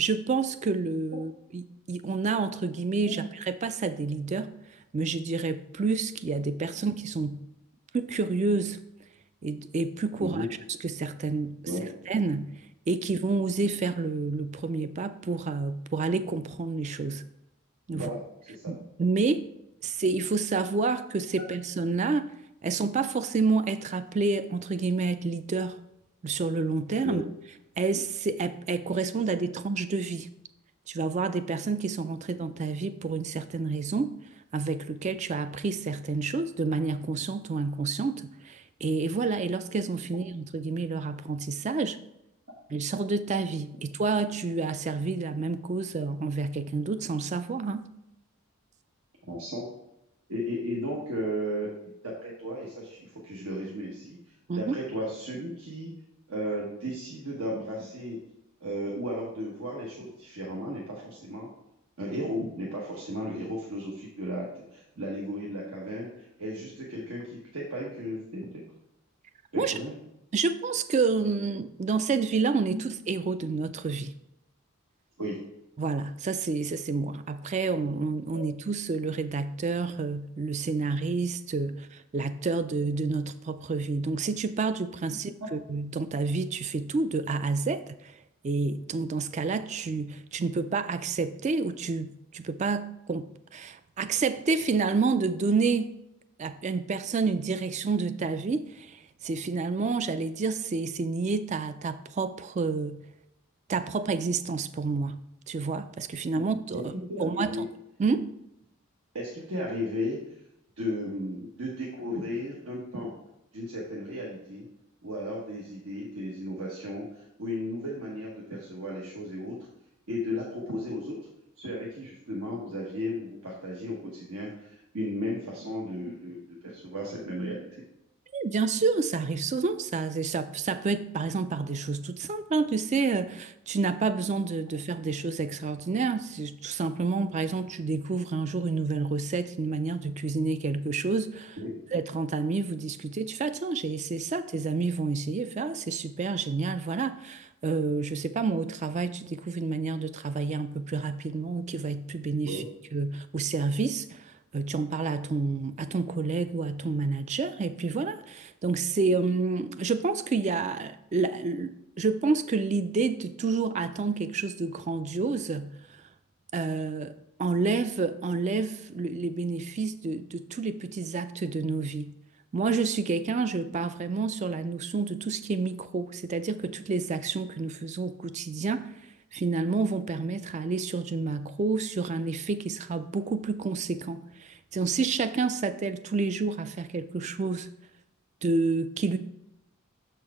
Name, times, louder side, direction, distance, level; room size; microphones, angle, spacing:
voice 1, 0.0-4.5 4.9-7.4 7.9-8.8 9.4-10.5 10.8-11.6 12.1-12.5 12.9-17.2 17.9-18.1 18.7-19.5 19.8-22.3 22.6-25.8 26.2-27.2 27.8-30.3 30.9-34.1 34.5-42.0 42.7-47.8 54.5-54.7 69.6-69.7 70.3-74.1 75.8-88.1 88.4-95.9 96.4-103.0 103.7-105.2 105.5-106.9 107.2-107.7 108.0-108.3 128.3-141.6 141.9-152.6 152.9-166.0 166.5-172.1 172.5-178.9 179.3-187.7 188.4-189.2, right 4 dB, 30° right, 0.3 m, -29 dB
voice 2, 49.3-49.7 50.3-51.7 52.0-54.2 54.6-55.9 56.3-58.2 58.6-61.5 62.0-68.6 69.5-69.9 72.7-72.8 75.2-75.4 78.3-78.4 106.4-106.5 106.7-107.6 109.1-110.2 110.8-113.1 113.5-114.7 115.0-119.6 120.1-121.2 121.6-127.6 141.6-141.8 152.4-152.7, equal, 80° right, 1.2 m, -34 dB
6.7 x 4.5 x 4.8 m
head